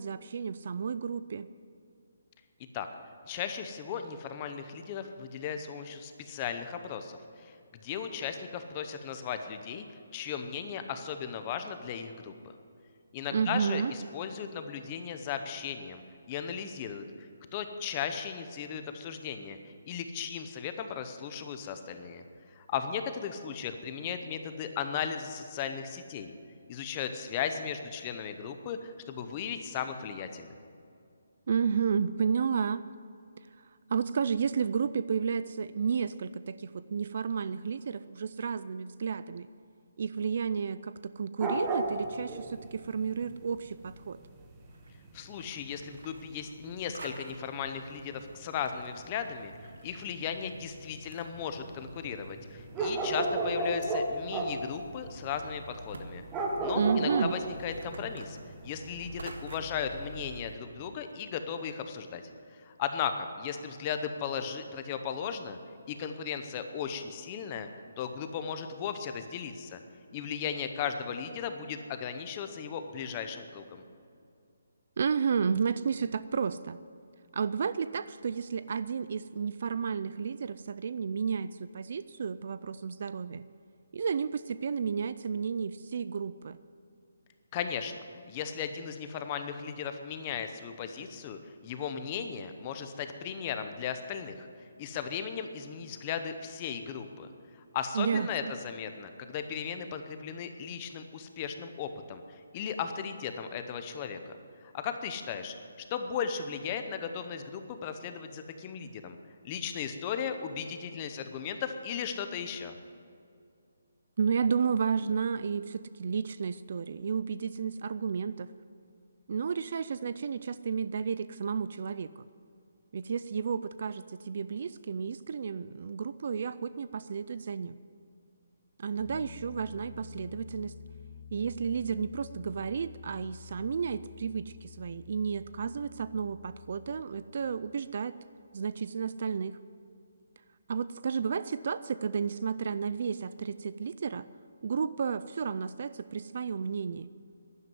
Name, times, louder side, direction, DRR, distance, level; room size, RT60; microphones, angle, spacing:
voice 1, 0.0-1.5 13.3-13.9 31.5-32.8 33.9-39.5 40.0-44.2 56.7-57.4 75.0-76.8 77.3-83.4 83.9-86.6 97.9-98.5 114.2-118.5 119.3-122.3 122.9-127.8 128.8-130.7 131.3-138.1 138.5-139.6 140.7-144.3 144.6-147.1, right 6 dB, 40° right, 15 dB, 0.4 m, -32 dB
voice 2, 3.3-12.6 13.1-16.0 16.3-22.2 22.5-26.3 26.7-30.5 45.1-49.5 49.8-56.2 56.6-58.4 58.6-62.2 62.5-65.6 65.9-67.7 68.0-69.8 70.1-73.8 87.5-87.9 88.3-94.5 94.8-97.3 97.7-104.3 104.6-105.5 105.9-109.2 109.4-112.7, left 7 dB, 20° left, 8 dB, 0.8 m, -36 dB
sound 1, 41.4-48.5 48.8-60.5, right 2 dB, 10° right, 1.0 m, -35 dB
sound 2, 44.6-45.0 45.3-46.7 46.9-47.5 48.3-49.9 50.1-50.2 50.8-50.9 51.1-51.9 52.5-52.6 53.2-53.9 54.6-54.7 55.1-55.2 55.9-56.1 56.3-59.8, right 3 dB, 80° right, 1.7 m, -49 dB
Piano, 129.0-137.0, left 6 dB, 55° left, 2.4 m, -49 dB
11.5 x 11.0 x 9.3 m, 2.4 s
hypercardioid pair, 175°, 0 cm